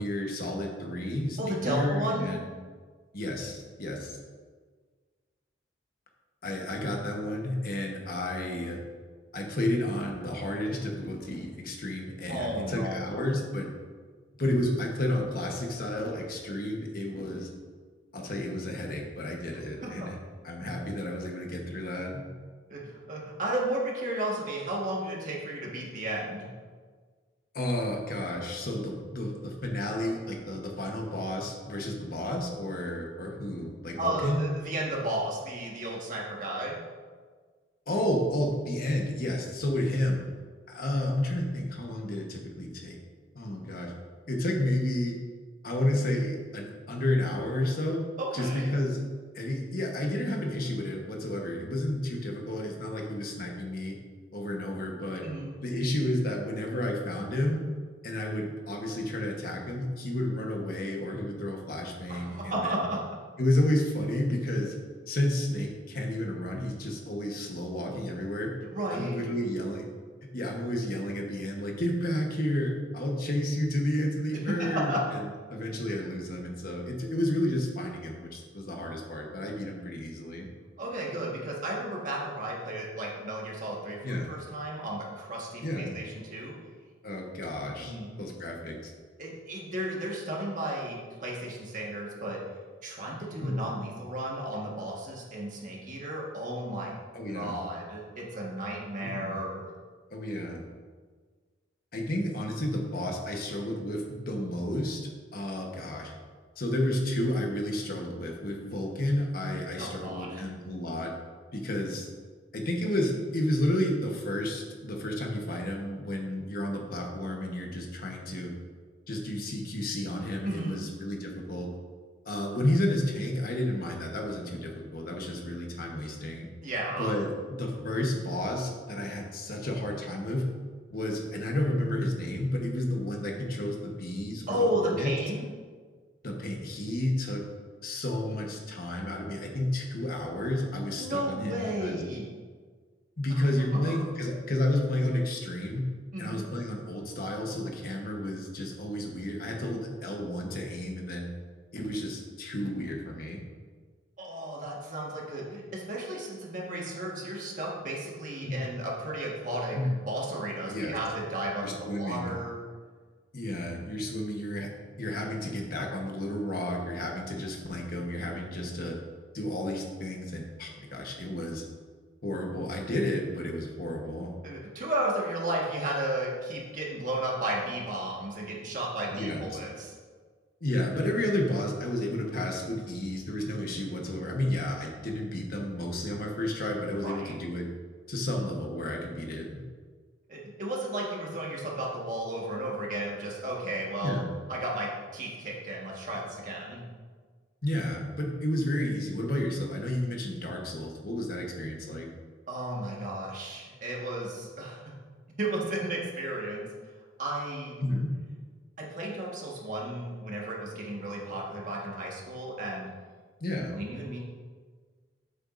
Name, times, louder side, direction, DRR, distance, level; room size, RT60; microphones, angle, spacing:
voice 1, 0.0-2.5 3.1-4.2 6.4-8.8 9.3-13.7 14.4-17.5 18.1-20.2 20.4-22.3 27.5-34.5 37.9-40.2 40.7-43.0 43.3-43.9 44.3-45.2 45.6-48.0 48.3-49.0 49.3-54.0 54.3-55.2 55.6-57.6 58.0-62.8 63.4-64.7 65.1-68.5 68.9-69.9 70.3-80.5 84.0-84.3 85.6-86.0 87.0-88.9 93.4-93.6 97.1-97.6 99.0-99.3 100.1-100.6 101.9-106.1 106.6-111.1 111.5-112.1 112.5-118.5 119.1-121.7 122.2-126.5 127.0-130.5 130.9-135.1 136.2-137.4 137.8-142.0 143.2-145.9 146.2-151.3 151.7-153.4 158.4-158.6 159.7-159.9 160.7-161.0 161.6-162.3 163.3-164.7 165.0-169.0 169.3-171.6 172.2-174.3 179.1-179.4 180.6-187.7 188.1-189.6 194.0-194.3 197.6-202.1 207.8-208.1 213.4-213.7, left 1 dB, 50° left, 1 dB, 1.1 m, -31 dB
voice 2, 1.4-2.3 12.3-13.3 19.5-20.1 22.7-26.5 34.0-36.8 48.2-48.8 55.2-55.5 62.1-63.0 68.7-69.2 74.5-75.0 80.8-86.5 87.8-88.1 89.2-92.4 92.8-96.9 97.3-99.7 109.8-110.4 120.4-120.9 126.6-127.1 134.5-135.5 141.0-142.3 146.1-146.4 154.2-159.8 160.1-162.6 174.4-179.9 187.0-187.3 190.3-194.2 194.5-196.8 202.5-204.9 205.4-206.6 207.2-207.8 208.8-212.9 213.7-214.2, right 1 dB, 45° right, -2 dB, 1.5 m, -33 dB
8.7 x 7.9 x 2.6 m, 1.5 s
head